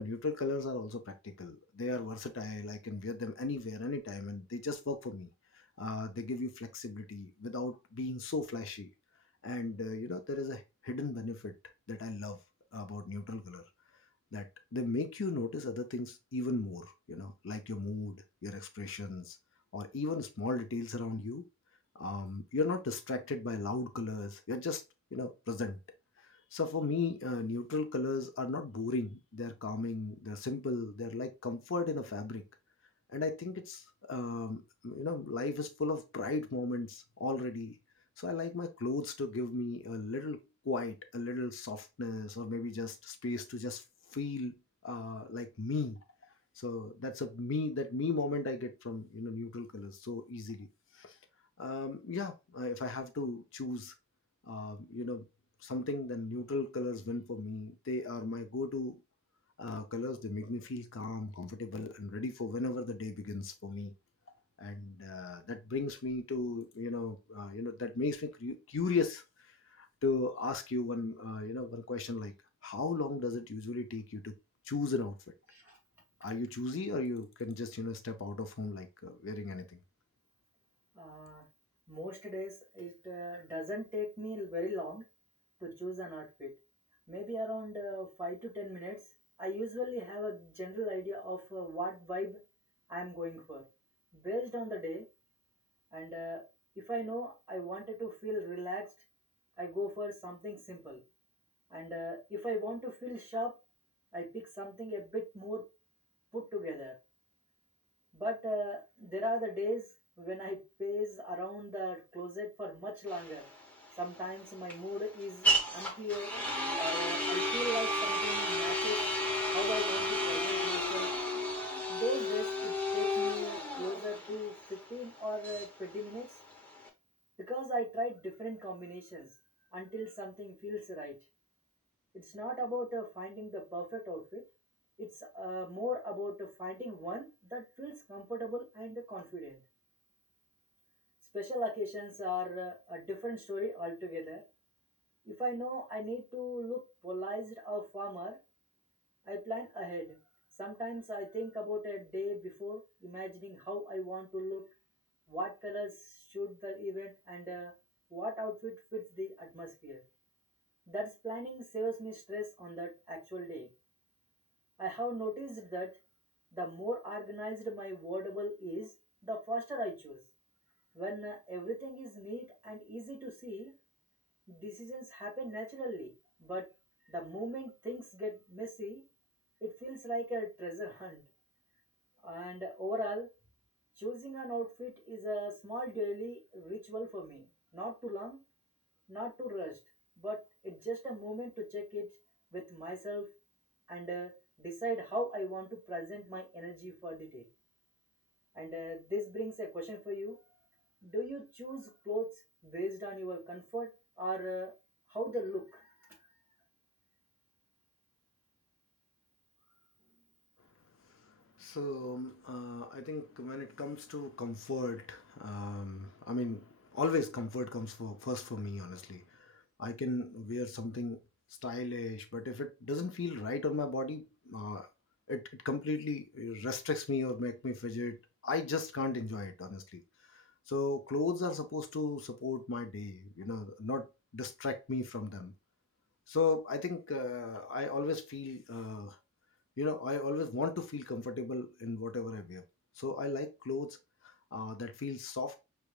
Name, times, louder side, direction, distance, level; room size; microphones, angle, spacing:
voice 1, 0.0-5.3 5.8-8.9 9.4-11.5 11.9-12.4 12.7-13.6 14.3-19.4 19.7-21.4 22.0-24.8 25.1-25.8 26.5-32.4 33.1-37.8 38.2-43.8 44.1-44.5 44.8-46.0 46.6-50.7 50.9-51.2 51.6-53.9 54.4-55.2 55.6-59.0 59.6-63.9 64.6-69.2 69.8-72.3 72.6-74.3 74.7-75.2 76.2-79.8 211.6-221.2 221.6-224.9 225.3-230.0 230.3-234.1 234.3-235.5 236.3-239.2 239.8-242.6 243.0-244.0 244.2-245.6, left 3 dB, 70° left, 0.6 m, -36 dB
voice 2, 80.9-81.4 81.9-85.0 85.6-86.5 87.1-89.0 89.4-92.4 92.9-93.6 94.1-95.0 95.9-96.4 96.9-98.9 99.6-101.0 101.7-103.5 104.1-105.6 106.3-106.9 108.1-109.9 110.2-113.5 114.0-116.3 116.8-119.0 119.5-121.1 121.9-126.3 127.4-129.3 129.7-131.2 132.1-134.4 135.0-135.1 135.3-139.6 141.3-144.4 145.2-148.4 149.3-150.2 150.6-154.6 155.3-157.7 158.1-160.0 160.9-163.7 164.8-165.9 166.5-168.9 169.2-170.2 170.9-173.7 174.5-176.1 176.4-176.6 177.1-179.0 179.6-181.2 182.2-183.3 184.0-188.4 189.1-189.8 190.2-192.1 192.5-193.3 193.9-194.3 194.6-197.5 198.5-200.4 201.0-202.3 202.6-203.9 204.2-204.7 205.1-205.9, equal, 10° right, 2.3 m, -38 dB
sound 1, 113.1-126.9, left 1 dB, 10° left, 1.0 m, -33 dB
5.9 x 3.4 x 2.4 m
head